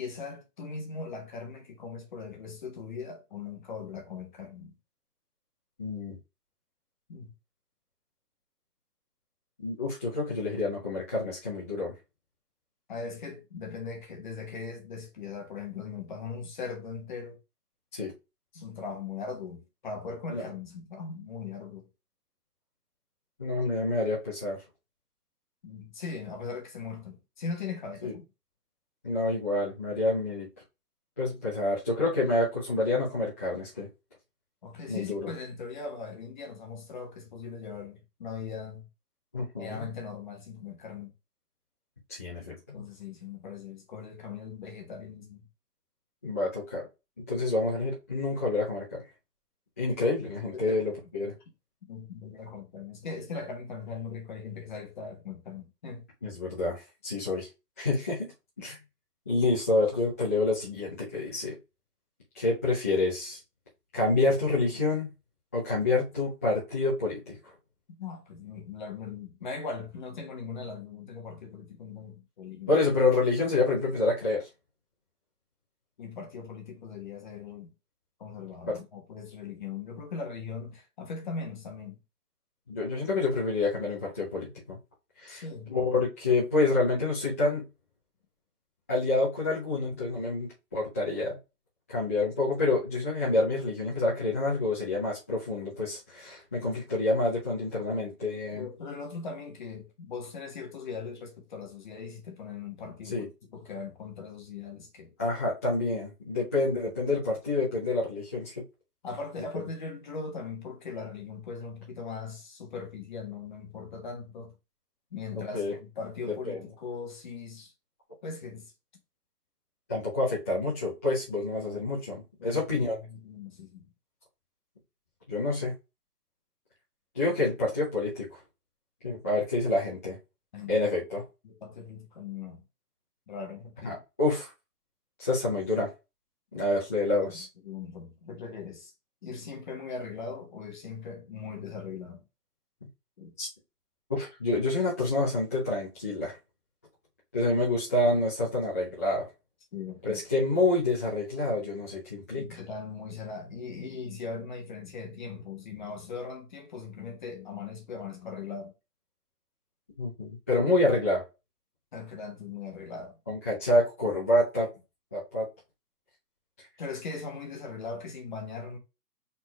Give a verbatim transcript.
¿Piensa tú mismo la carne que comes por el resto de tu vida o nunca volver a comer carne? Mm, Mm. Uf, yo creo que yo elegiría no comer carne, es que muy duro. Ah, es que depende de que, desde qué es despieza. Por ejemplo, si me pasan un cerdo entero, Sí, es un trabajo muy arduo. Para poder comer claro. carne es un trabajo muy arduo. No, me, me daría pesar. Mm, Sí, a pesar de que esté muerto. Si no tiene cabeza. Sí, no, igual, me haría mi, pues pesar. Yo creo que me acostumbraría a no comer carne, es que Ok, sí, muy sí, pues duro. en teoría a ver, India nos ha mostrado que es posible llevar una vida Ujú. medianamente normal sin comer carne. Sí, en efecto. Entonces sí, sí, me parece escoger el camino del vegetarianismo. Va a tocar. Entonces vamos a ir nunca volver a comer carne. Increíble, la gente lo prefiere. No, volver a comer carne. Es que, es que la carne también es muy rico, hay gente que sabe que está comer carne. Eh, Es verdad, sí soy. Listo, a ver, yo te leo la siguiente que dice, ¿qué prefieres? ¿Cambiar tu religión o cambiar tu partido político? No, pues no, la- no- me da igual, no tengo ninguna de las dos, no tengo partido político, no Por religión. eso, pero religión sería, por ejemplo, empezar a creer. Mi partido político debería ser un conservador, Par- o pues religión. Yo creo que la religión afecta menos también. Yo, yo siento que yo preferiría cambiar mi partido político. Sí. Porque, pues, realmente no estoy tan aliado con alguno, entonces no me importaría cambiar un poco, pero yo siento que cambiar mi religión y empezar a creer en algo sería más profundo, pues me conflictaría más de pronto internamente. Pero, pero el otro también, que vos tenés ciertos ideales respecto a la sociedad y si te ponen en un partido Sí, político que va en contra de esos ideales, que ajá, también. Depende, depende del partido, depende de la religión. Es que aparte, aparte depende. yo, yo lo veo también porque la religión puede ser un poquito más superficial, no me importa tanto, Ok, mientras que un partido depende. político sí, es- pues es, Tampoco va a afectar mucho, pues vos no vas a hacer mucho. pues Es sí, opinión, no sé si- yo no sé. Yo digo que el partido político. Que- A ver qué dice la gente. la En gente, efecto. el partido político no, raro, ok. Ajá. Uf, esa está muy dura. A ver, lee la voz. Te pregunto, ¿qué prefieres? ¿Ir siempre muy arreglado o ir siempre muy desarreglado? Uf, yo, yo soy una persona bastante tranquila. Entonces a mí me gusta no estar tan arreglado. Sí, ok. Pero es que muy desarreglado, yo no sé qué implica. ¿Qué tan muy será? Y, y si va a haber una diferencia de tiempo, si me estoy ahorrando tiempo, simplemente amanezco y amanezco arreglado. Ujú. Pero muy arreglado. Tengo que antes muy arreglado. Con cachaco, corbata, zapato. Pero es que eso muy desarreglado que sin bañar,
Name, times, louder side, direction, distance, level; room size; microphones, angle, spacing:
voice 1, 0.0-4.7 7.1-7.3 12.9-17.4 18.5-21.9 25.6-28.2 34.6-38.9 39.6-41.1 42.7-45.5 50.1-50.2 50.5-50.8 51.8-56.1 67.9-72.8 76.0-77.7 78.2-82.0 85.3-85.7 98.5-105.1 109.0-114.5 115.1-117.7 118.2-118.7 122.4-123.9 130.5-130.8 131.4-132.6 133.3-134.0 137.1-138.9 139.2-142.2 143.2-143.3 149.7-150.2 152.4-158.7 161.9-163.2 166.8-168.8, left 5 dB, 30° left, 1.2 m, -40 dB
voice 2, 5.8-6.2 9.6-11.9 17.9-18.1 20.3-20.4 23.4-24.6 28.0-28.1 29.0-30.5 31.2-33.9 34.9-35.3 39.3-39.9 42.1-42.6 46.2-46.9 47.3-49.0 49.8-51.3 56.2-57.5 57.8-58.3 58.6-58.8 59.3-61.5 62.3-63.4 63.9-65.1 65.5-67.4 72.7-74.4 78.7-78.8 82.7-84.8 85.2-85.4 85.7-87.6 88.9-91.4 91.9-98.7 103.1-103.3 105.2-108.6 115.3-115.7 116.3-116.6 119.9-123.0 125.3-125.7 127.1-128.3 129.0-130.2 130.7-131.2 133.8-134.5 135.2-135.9 136.5-137.5 143.4-143.5 144.1-146.4 147.3-149.2 150.0-152.4 160.0-161.2 163.3-164.7 165.1-165.5, left 2 dB, 10° left, 0.7 m, -28 dB
4.3 x 4.0 x 2.9 m
hypercardioid pair, 155°, 47 cm